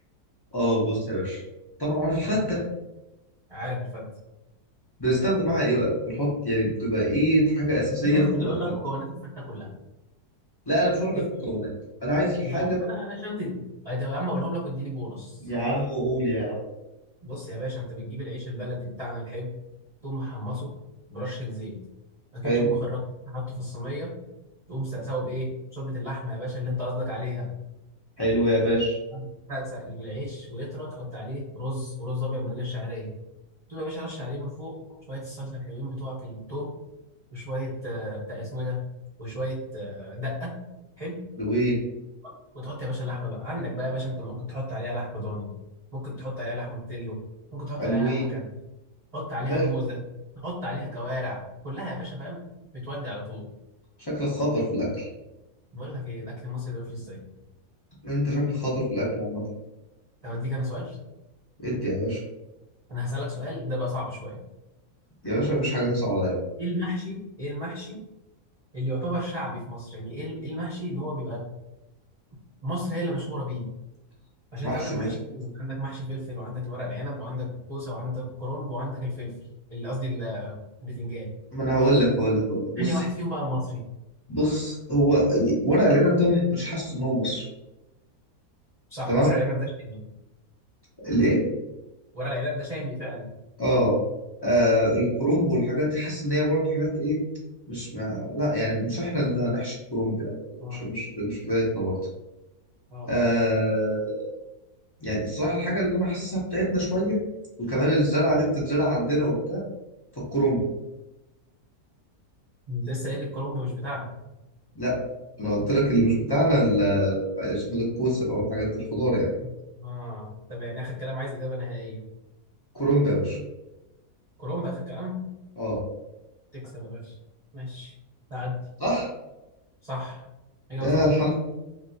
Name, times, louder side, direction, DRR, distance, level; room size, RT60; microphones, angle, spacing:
voice 1, 0.5-1.4 1.8-2.6 5.0-8.5 10.7-11.7 12.0-12.8 15.4-16.6 22.4-22.7 28.2-29.0 41.4-41.8 47.8-48.3 49.5-49.6 54.0-55.1 58.0-59.4 61.6-62.2 65.2-66.4 74.6-75.1 81.5-82.8 84.3-87.5 89.1-89.3 91.0-91.4 93.6-93.9 94.4-97.2 97.7-102.0 103.0-104.2 105.0-107.2 107.6-109.6 110.2-110.6 114.7-115.0 115.4-119.3 122.7-123.4 125.6-125.8 128.8-129.1 130.8-131.3, equal, 35° left, -6 dB, 0.4 m, -24 dB
voice 2, 3.5-4.0 8.0-9.7 11.1-11.4 12.4-15.5 17.2-19.5 20.0-20.7 21.1-21.8 22.3-24.1 24.7-27.5 29.1-33.1 33.7-34.8 35.1-36.7 37.3-38.8 39.2-40.5 41.0-41.2 42.5-45.5 45.9-47.2 47.5-48.4 49.1-50.0 50.3-52.4 52.7-53.4 55.7-57.2 60.2-61.0 62.9-64.4 66.6-68.0 68.7-71.4 72.6-73.7 74.5-79.3 79.7-81.3 82.8-83.8 88.9-90.0 92.1-93.3 100.6-100.9 102.9-103.1 112.7-114.1 119.4-119.5 119.8-122.0 124.4-125.1 126.5-127.2 127.5-127.9 128.3-128.6 129.8-130.2 130.7-131.1, left 1 dB, 30° right, -8 dB, 0.7 m, -33 dB
3.1 x 2.7 x 2.7 m, 0.98 s
omnidirectional pair, 1.7 m